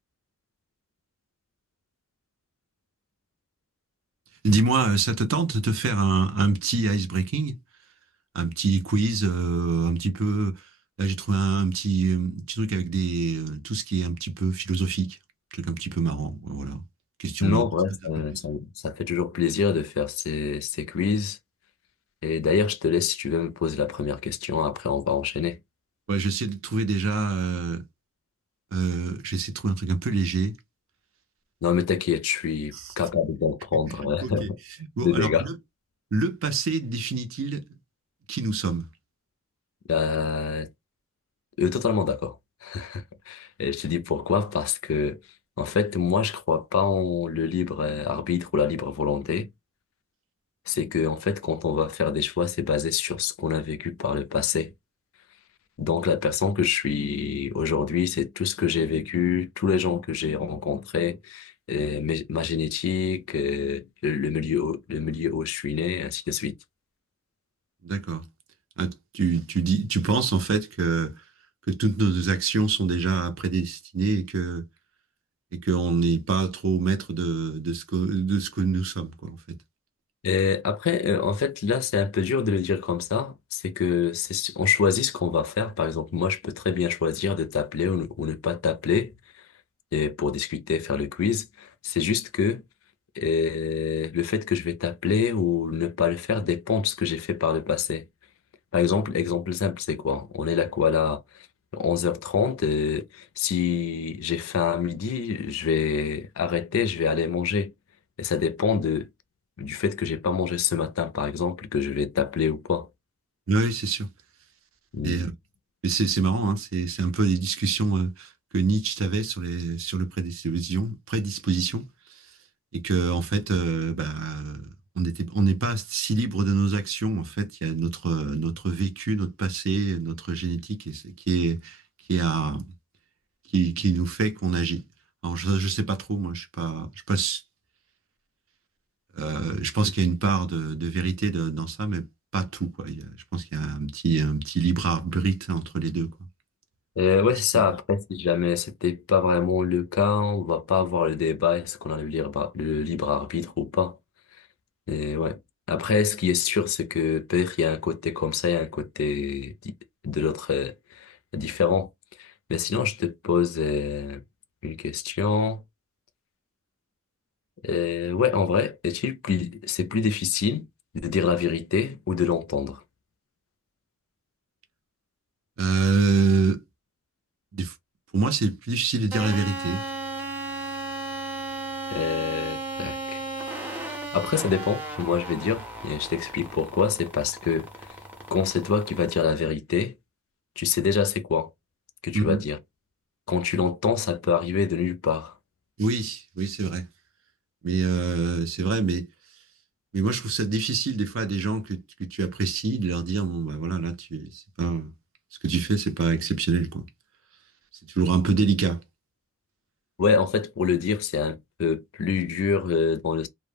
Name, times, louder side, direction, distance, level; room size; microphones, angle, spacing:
voice 1, 4.4-7.6 8.3-10.6 11.0-15.2 15.5-16.8 17.2-17.7 26.1-27.8 28.7-30.5 32.7-32.8 34.0-34.5 35.0-35.6 36.1-37.6 38.3-38.9 67.8-68.3 68.8-71.2 71.7-74.6 75.6-79.6 113.5-114.1 115.0-115.3 115.8-121.9 122.7-131.8 132.1-132.6 133.5-134.8 135.2-137.4 139.1-142.1 142.3-146.1 175.6-176.6 177.5-177.7 178.1-179.8 192.1-192.4 195.8-196.9 197.6-199.1 199.9-201.8 202.1-204.9 205.4-206.9 207.9-208.8, right 4 dB, 75° right, 0.5 m, -26 dB
voice 2, 17.4-21.4 22.2-25.6 31.6-34.6 35.0-35.5 39.9-40.7 41.6-42.4 42.6-45.2 45.6-49.5 50.7-54.7 55.8-66.5 80.2-89.1 89.9-92.6 93.2-98.1 98.7-101.2 101.7-107.7 108.2-109.1 109.6-112.9 114.9-115.2 147.0-154.0 154.9-155.4 155.7-159.7 160.0-160.7 161.0-161.9 162.2-164.2 164.6-165.6 167.6-170.7 171.0-172.8 181.9-183.2 184.1-187.7 188.3-189.9 190.6-191.5 192.0-192.6 193.3-195.3 210.0-213.3, left 6 dB, 80° left, 0.4 m, -25 dB
sound 1, 179.1-189.2, right 2 dB, 10° right, 0.5 m, -35 dB
2.1 x 2.0 x 3.2 m
head